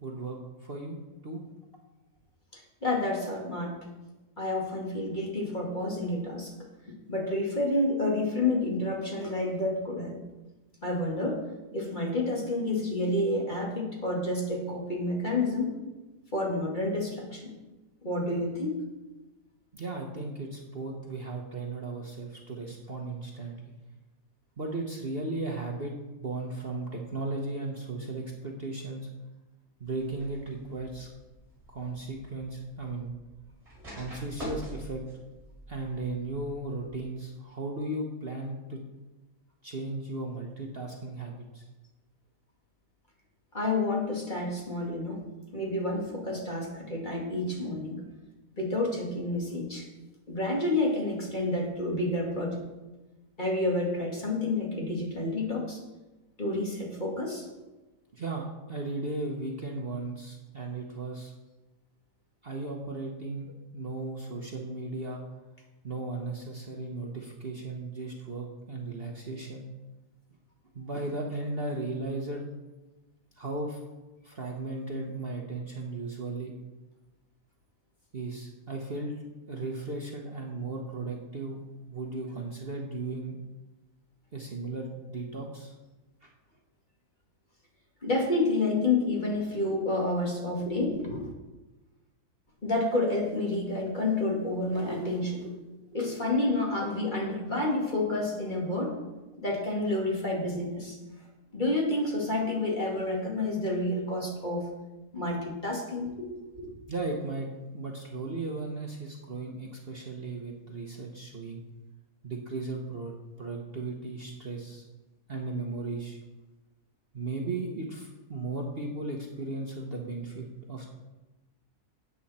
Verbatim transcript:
would work for you too. Yeah, that's smart. I often feel guilty for pausing a task, but reframing, uh, reframing interruption like that could help. I wonder if multitasking is really a habit or just a coping mechanism for modern distraction. What do you think? Yeah, I think it's both. We have trained ourselves to respond instantly, but it's really a habit born from technology and social expectations. Breaking it requires consequence, I mean, conscious effect and a new routines. How do you plan to change your multitasking habits? I want to start small, you know, maybe one focused task at a time each morning without checking message. Gradually, I can extend that to a bigger project. Have you ever tried something like a digital detox to reset focus? Yeah, I did a weekend once and it was eye operating, no social media, no unnecessary notification, just work and relaxation. By the end, I realized how f- fragmented my attention usually is. I felt refreshed and more productive. Would you consider doing a similar detox? Definitely, I think even a few uh, hours of day that could help me regain control over my attention. It's funny now how we undervalue focus in a world that can glorify busyness. Do you think society will ever recognize the real cost of multitasking? Yeah, it might, but slowly awareness is growing, especially with research showing decreased pro- productivity, stress, and memory issue. Maybe if more people experience the benefit of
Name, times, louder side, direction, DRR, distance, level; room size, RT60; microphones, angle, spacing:
voice 1, 0.0-1.0 1.2-1.4 19.7-23.6 24.6-25.9 26.2-29.1 29.8-31.1 31.7-33.1 33.9-35.0 35.7-38.8 39.6-41.6 58.1-61.3 62.4-65.2 65.8-69.7 70.7-72.5 73.4-73.8 74.2-76.5 78.1-81.6 81.9-83.4 84.3-85.7 86.2-86.3 106.9-111.6 112.2-113.1 113.4-114.8 115.3-116.2 117.1-120.9, right 2 dB, 40° right, 0 dB, 1.3 m, -36 dB
voice 2, 2.5-3.8 4.4-6.5 7.1-10.2 10.8-11.4 11.7-15.7 16.3-17.5 18.0-18.8 43.5-45.2 45.5-48.0 48.5-49.9 50.3-52.6 53.4-55.8 56.4-57.5 88.0-91.3 92.6-95.6 95.9-98.9 99.4-101.0 101.5-104.7 105.1-106.7, left 2 dB, 30° left, -1 dB, 2.4 m, -29 dB
sound 1, 29.8-37.0, equal, 20° right, 5.0 m, -45 dB
14.0 x 8.8 x 4.3 m, 1.1 s
omnidirectional pair, 1.7 m